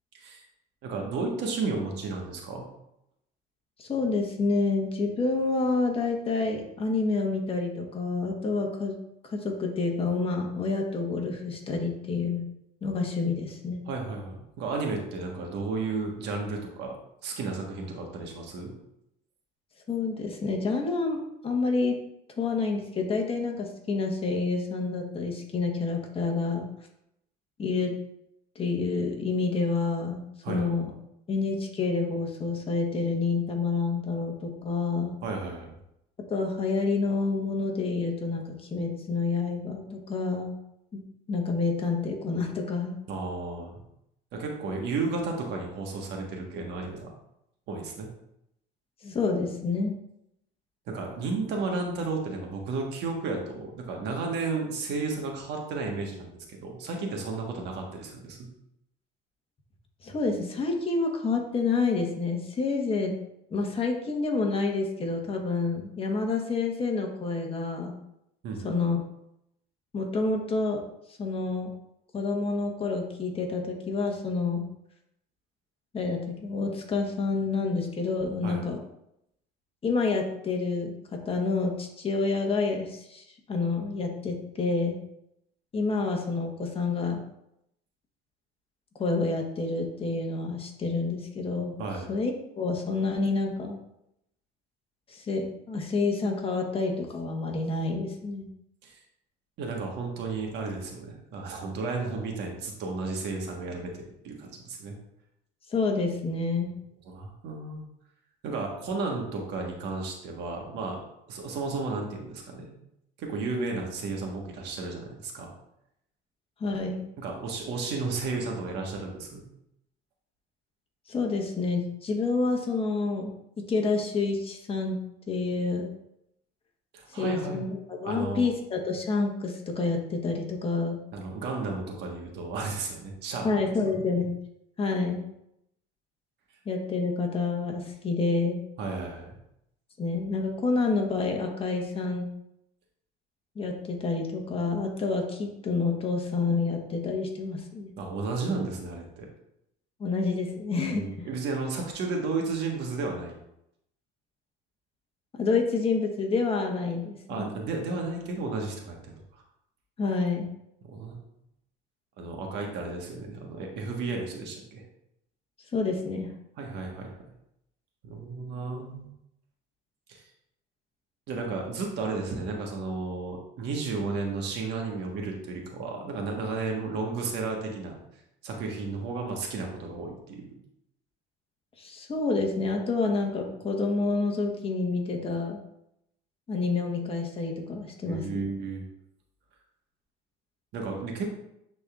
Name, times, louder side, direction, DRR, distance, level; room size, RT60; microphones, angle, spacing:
voice 1, 0.8-2.7 13.9-16.9 17.2-18.7 30.4-30.7 35.2-35.7 43.1-43.9 44.3-47.1 47.7-48.1 50.9-58.5 68.4-68.7 78.4-78.6 91.8-92.1 98.8-99.0 99.6-103.9 104.2-105.0 107.1-107.8 108.4-111.0 111.3-112.8 113.2-115.5 117.2-119.4 126.9-127.7 128.0-128.4 131.1-133.5 138.8-139.4 148.0-149.3 150.9-153.4 157.3-159.4 160.9-161.2 162.2-164.8 166.6-167.2 168.0-169.1 170.1-170.2 171.3-178.0 178.4-180.5 188.0-188.8 190.7-191.3, right 3 dB, 65° right, 1 dB, 1.5 m, -33 dB
voice 2, 3.8-9.0 9.3-12.4 12.8-13.8 19.9-22.0 22.4-26.7 27.6-28.0 28.5-30.9 31.3-35.2 36.3-40.6 40.9-41.0 41.3-43.0 49.0-49.9 60.0-63.2 63.5-68.0 68.6-69.0 69.9-70.8 71.2-71.7 72.1-74.7 75.9-78.8 79.8-85.0 85.7-87.2 89.0-91.8 92.1-93.8 95.1-98.5 105.7-106.7 116.6-117.0 121.1-123.3 123.7-125.0 125.3-125.9 127.1-131.0 133.4-134.4 134.8-135.2 136.6-138.6 140.0-142.3 143.5-147.9 150.0-151.3 155.4-157.5 160.0-160.5 165.7-166.3 181.8-185.6 186.5-188.6, left 3 dB, 30° left, 1 dB, 1.3 m, -28 dB
9.9 x 4.1 x 2.5 m, 0.80 s
supercardioid pair, 105°, 19 cm